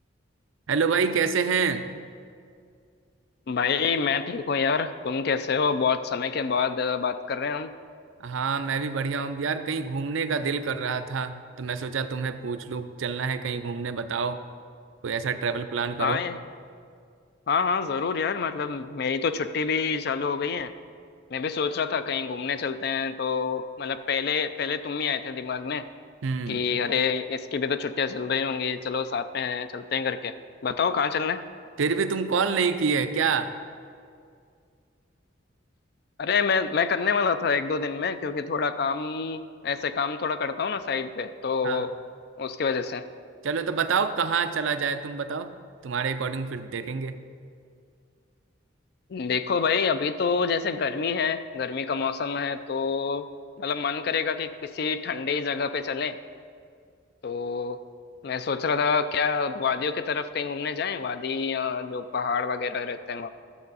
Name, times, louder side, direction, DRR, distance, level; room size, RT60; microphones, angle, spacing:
voice 1, 0.7-1.9 8.2-14.4 15.0-16.2 26.2-26.7 31.8-33.5 41.6-41.9 43.4-45.5 45.8-47.2, right 5 dB, 75° right, 10 dB, 0.5 m, -27 dB
voice 2, 3.5-7.7 16.0-16.4 17.5-20.7 21.3-25.8 26.5-30.3 30.6-31.5 36.2-41.9 42.4-43.0 49.1-53.2 53.6-56.2 57.2-57.8 58.2-63.3, left 5 dB, 50° left, 12 dB, 0.4 m, -27 dB
12.0 x 7.5 x 4.0 m, 2.2 s
head